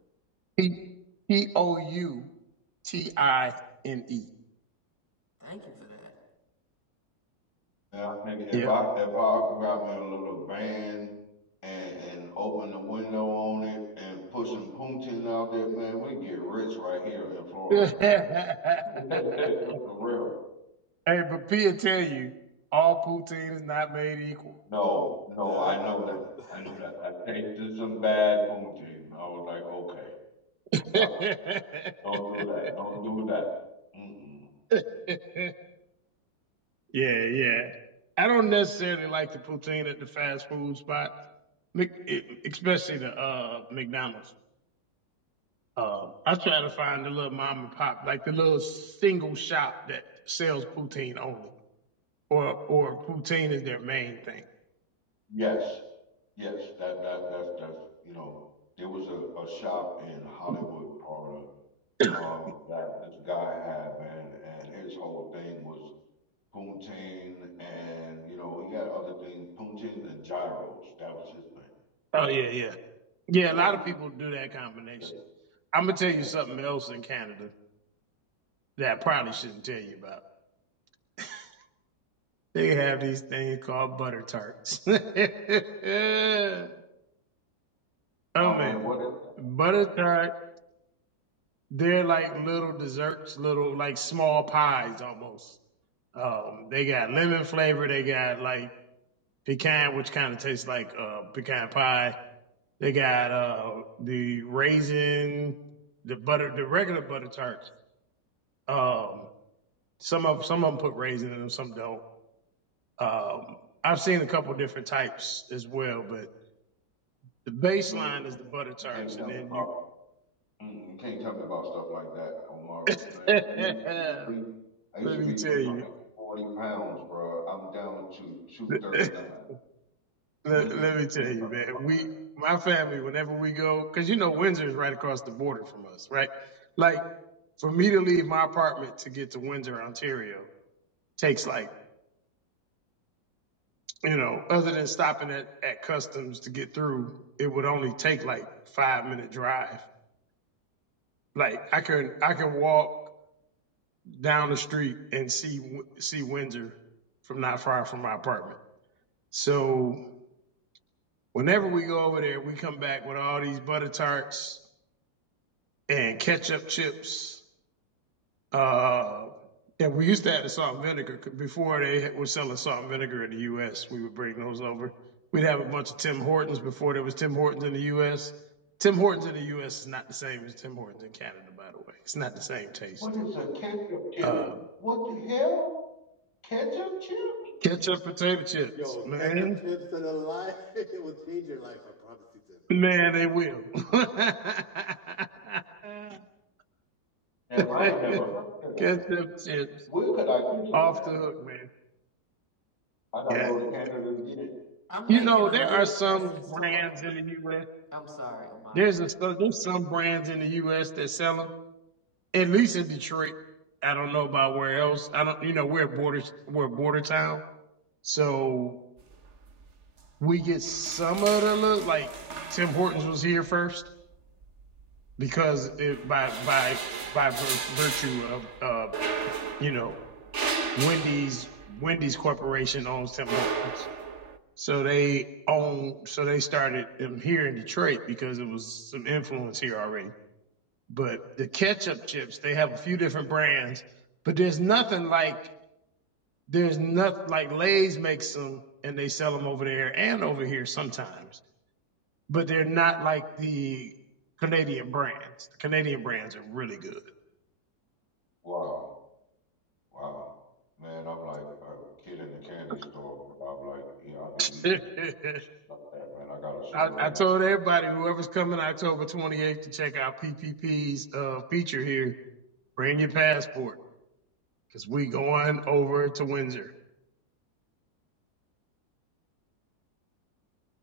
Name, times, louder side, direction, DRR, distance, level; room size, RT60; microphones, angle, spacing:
voice 1, 1.3-2.3 2.8-3.5 3.8-4.3 8.5-8.7 17.7-18.8 21.1-22.3 22.7-24.6 30.7-31.9 32.3-32.4 34.7-35.5 36.9-37.7 38.2-41.1 41.7-44.2 45.8-51.5 52.3-54.4 60.5-60.6 62.0-62.2 72.1-72.8 73.3-75.1 75.7-77.5 78.8-80.2 81.2-81.5 82.5-86.7 88.3-88.8 89.4-90.3 91.7-95.5 96.1-98.7 99.5-102.2 102.8-105.6 106.0-107.6 108.7-109.3 110.0-112.0 113.0-113.5 113.8-116.3 117.5-119.6 122.9-124.3 125.0-125.8 128.7-129.1 129.5-129.6 130.4-132.1 132.4-136.3 136.8-137.0 137.6-140.5 141.2-141.7 144.0-147.1 147.4-148.5 148.7-149.8 151.4-152.9 154.1-156.7 157.3-158.5 159.3-160.1 161.3-164.6 165.9-167.4 168.5-169.3 169.8-174.9 175.3-178.3 178.8-183.1 184.2-184.5 187.6-188.7 189.1-189.6 192.7-196.2 197.6-198.2 198.8-199.8 200.7-201.7 203.3-203.5 205.1-207.7 208.7-211.5 212.3-213.3 213.8-217.4 218.0-218.8 220.2-222.1 222.5-223.8 225.2-226.8 227.1-228.9 229.6-230.0 230.8-233.9 234.6-240.1 240.9-243.8 244.3-245.4 246.5-251.4 252.3-253.9 254.4-255.3 255.6-257.0 264.4-265.4 266.7-272.1 272.8-273.8 274.7-276.7, right 6 dB, 65° right, 8 dB, 1.8 m, -27 dB
voice 2, 5.4-6.1 204.9-207.1 207.9-208.8, left 1 dB, 10° left, 3 dB, 5.8 m, -37 dB
voice 3, 7.9-11.1 11.6-18.2 18.9-20.3 24.7-26.2 26.5-30.1 31.0-31.1 32.0-33.5 33.9-34.4 55.3-55.8 56.4-57.8 58.0-58.3 58.8-61.4 62.1-65.8 66.5-71.6 73.4-73.8 75.0-75.1 76.0-76.3 88.4-89.3 117.9-118.0 118.9-119.6 120.6-123.7 124.3-124.4 124.9-125.9 126.2-129.2 130.6-131.5 183.0-184.4 184.8-185.8 186.4-187.5 197.5-198.9 199.9-201.1 201.4-201.5 203.1-204.5 205.1-205.3 258.4-258.9 259.9-260.3 260.8-264.6 265.9-267.2, left 1 dB, 60° left, 1 dB, 7.8 m, -33 dB
voice 4, 25.4-26.8 188.8-192.6, left 1 dB, 30° left, 1 dB, 2.5 m, -37 dB
sound 1, 219.1-219.6 219.9-220.1 220.4-223.5 224.4-225.4 225.8-232.1 232.4-234.4, right 5 dB, 40° right, 1.4 m, -34 dB
26.5 x 24.0 x 6.0 m, 0.84 s
omnidirectional pair, 2.0 m